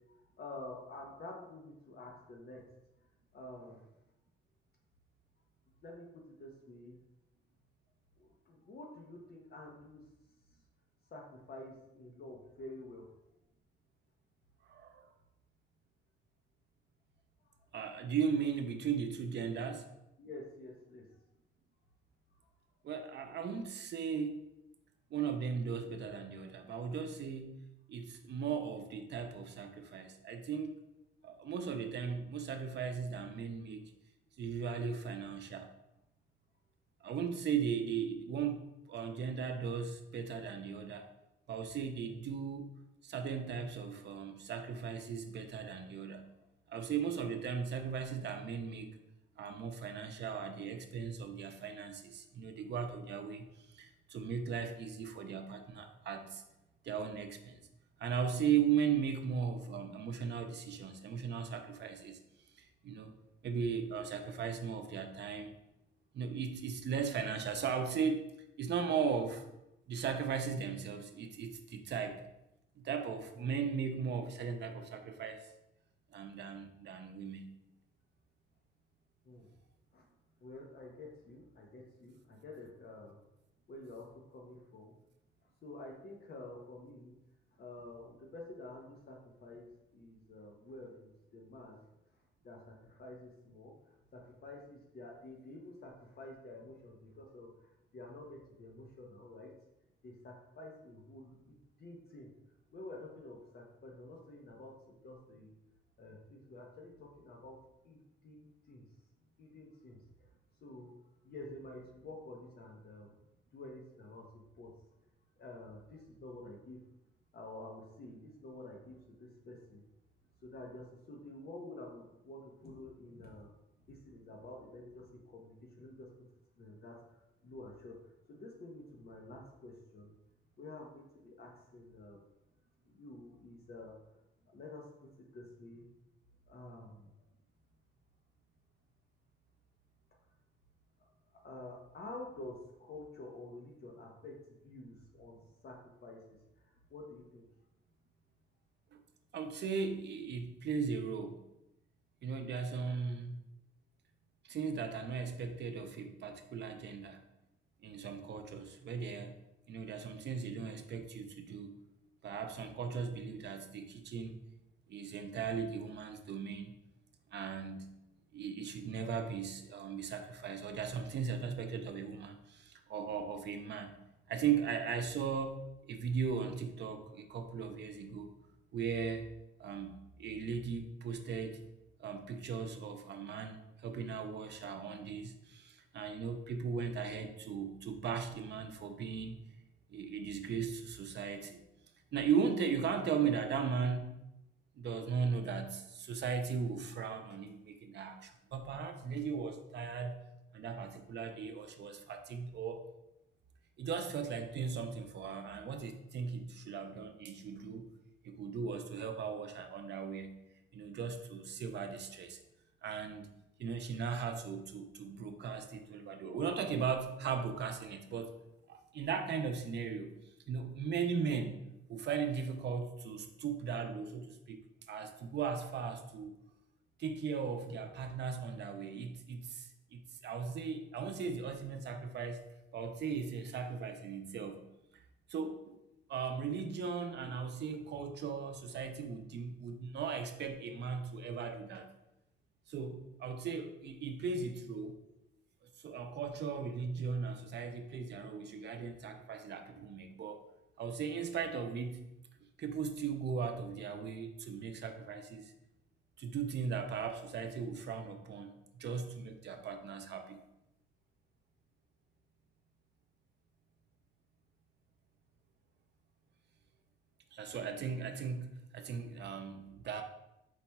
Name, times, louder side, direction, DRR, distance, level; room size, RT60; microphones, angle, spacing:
voice 1, 0.1-2.6 3.3-3.9 5.8-7.0 8.2-10.0 11.1-13.0 20.2-21.1 79.2-79.5 79.9-80.0 80.4-83.2 83.7-84.9 85.6-87.1 87.6-91.8 92.4-99.5 100.0-102.3 102.7-105.5 106.0-107.6 107.8-108.8 109.4-110.3 110.6-110.9 111.2-113.2 113.5-114.7 115.4-116.8 117.3-119.8 120.4-123.5 123.9-126.1 126.6-127.2 127.4-127.9 128.3-130.1 130.6-132.2 132.8-134.0 134.5-135.9 136.5-137.1 141.0-144.4 144.6-145.4 145.6-145.8 146.0-147.4, left 2 dB, 50° left, 0 dB, 0.7 m, -50 dB
voice 2, 14.7-15.1 17.7-19.9 22.8-24.4 25.1-27.6 27.9-30.8 31.2-33.8 34.4-35.7 37.0-41.1 41.5-42.6 43.0-46.3 46.7-48.9 49.4-56.4 56.8-57.6 58.0-62.2 62.6-63.1 63.4-65.5 66.1-68.3 68.6-69.5 69.9-72.2 72.8-75.5 76.1-77.5 148.9-149.0 149.3-151.4 152.2-153.4 154.4-157.2 157.8-159.4 159.7-161.8 162.2-164.4 164.9-166.7 167.3-167.9 168.3-174.0 174.3-175.5 175.8-178.3 178.7-179.3 179.6-181.6 182.0-189.3 189.9-191.6 192.1-194.1 194.8-200.2 200.5-202.8 203.8-207.9 208.2-210.4 210.7-212.4 212.8-213.3 213.6-218.4 218.7-220.2 220.5-221.6 221.9-224.6 224.9-226.3 227.0-232.4 232.7-234.7 234.9-235.0 235.3-235.7 236.1-241.9 242.7-245.0 245.6-250.4 250.8-252.0 252.6-255.5 256.2-260.4 267.3-270.0, right 6 dB, 60° right, 7 dB, 0.5 m, -37 dB
4.8 x 4.0 x 2.2 m, 0.87 s
cardioid pair, 105°, 20 cm